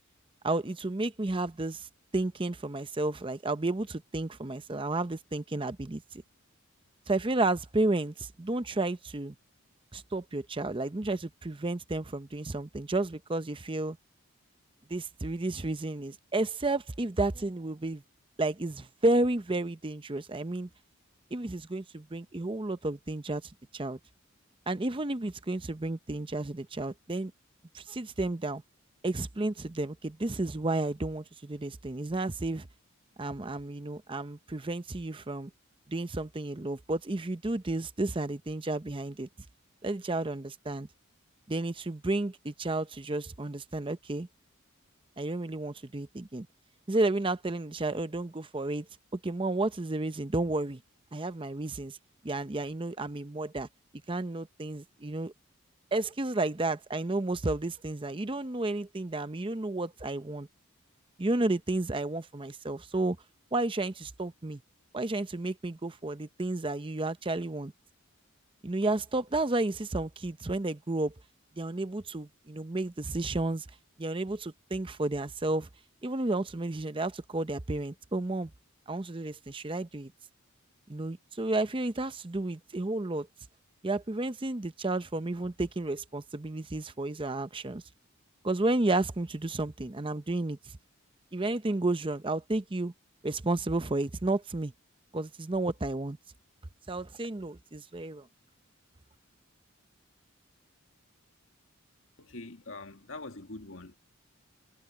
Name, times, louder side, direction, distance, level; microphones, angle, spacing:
voice 1, 0.4-1.9 2.1-6.2 7.1-9.3 9.9-14.0 14.9-18.0 18.4-20.7 21.3-24.0 24.7-27.3 27.7-28.6 29.0-32.7 33.2-35.5 35.9-39.3 39.8-40.9 41.5-44.3 45.2-46.5 46.9-48.9 49.1-50.8 51.1-52.0 52.2-53.7 54.1-55.3 55.9-60.5 61.2-63.2 63.5-64.6 64.9-67.7 68.6-71.1 71.6-73.7 74.0-75.7 76.0-78.5 78.9-80.1 80.9-83.3 83.8-87.8 88.4-90.6 91.3-92.9 93.2-94.7 95.1-96.2 96.9-98.3, right 2 dB, 25° right, 0.7 m, -32 dB
voice 2, 102.2-104.0, left 2 dB, 70° left, 2.1 m, -44 dB
head